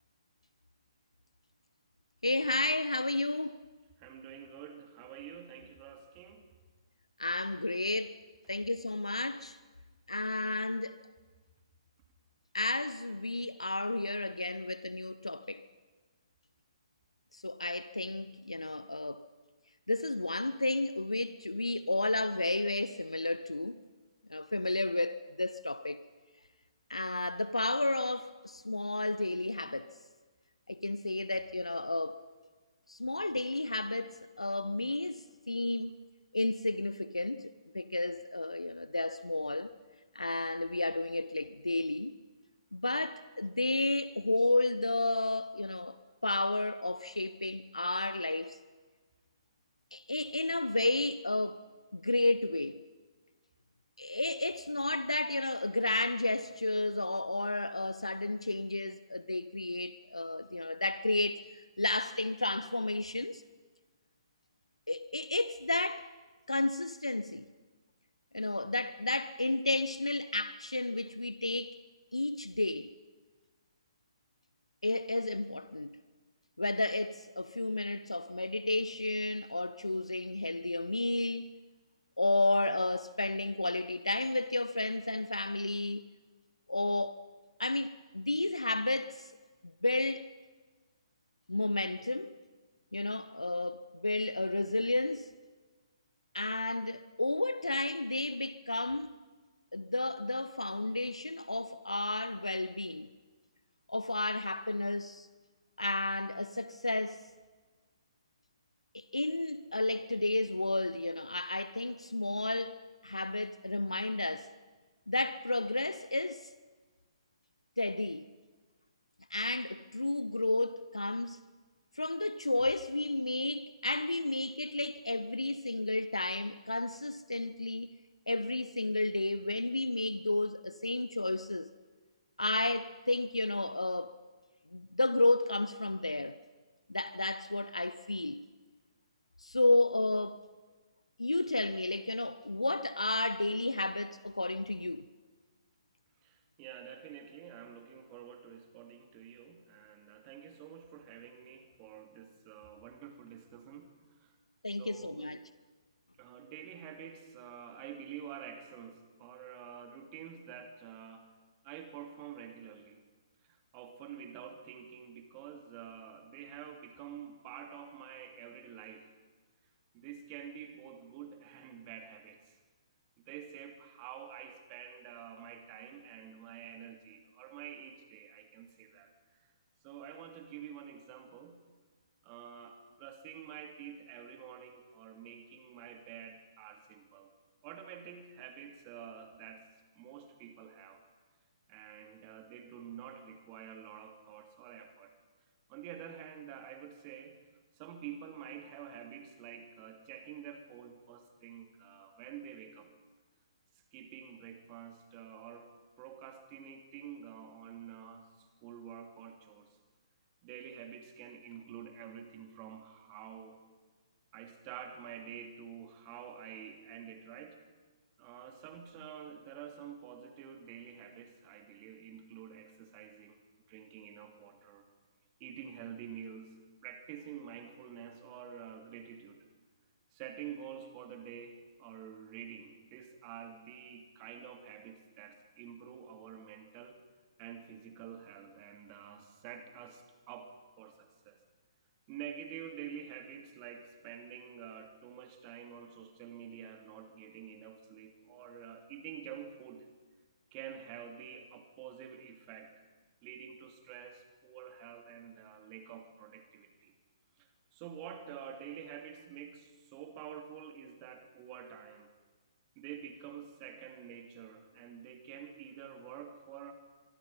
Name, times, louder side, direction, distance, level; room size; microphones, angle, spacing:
voice 1, 2.2-3.6 7.2-8.2 8.5-9.6 10.1-11.0 12.5-15.6 17.3-19.2 19.9-23.8 24.3-26.0 26.9-29.9 30.7-32.3 32.9-36.0 36.3-39.7 40.1-42.1 42.7-46.0 46.2-48.6 49.9-51.6 51.9-52.8 54.0-63.4 64.9-66.1 66.5-67.4 68.3-71.8 72.1-72.9 74.8-76.0 76.6-81.5 82.2-86.0 86.7-87.2 87.6-89.3 89.8-90.3 91.5-92.3 92.9-95.3 96.3-99.1 99.7-103.1 103.9-105.3 105.8-107.3 108.9-114.5 115.1-116.5 117.8-118.3 119.3-121.4 122.0-127.9 128.3-131.7 132.4-134.1 134.7-136.4 136.9-138.4 139.4-140.4 141.2-145.0 154.6-155.4, left 2 dB, 80° left, 0.7 m, -32 dB
voice 2, 4.0-6.5 146.2-154.3 154.7-155.3 156.2-161.3 161.6-163.0 163.4-169.1 169.9-172.6 173.2-179.1 179.8-181.6 182.2-187.3 187.6-189.7 189.9-191.0 191.7-195.1 195.7-197.4 197.8-202.9 203.9-209.8 210.4-213.6 214.3-217.6 218.2-223.4 223.7-224.9 225.4-229.5 230.1-237.0 237.4-241.4 242.1-249.9 250.5-252.7 253.2-256.9 257.4-262.1 262.8-266.7, right 9 dB, 25° right, 2.7 m, -48 dB
25.0 x 23.5 x 5.6 m
figure-of-eight pair, 130°, 3 cm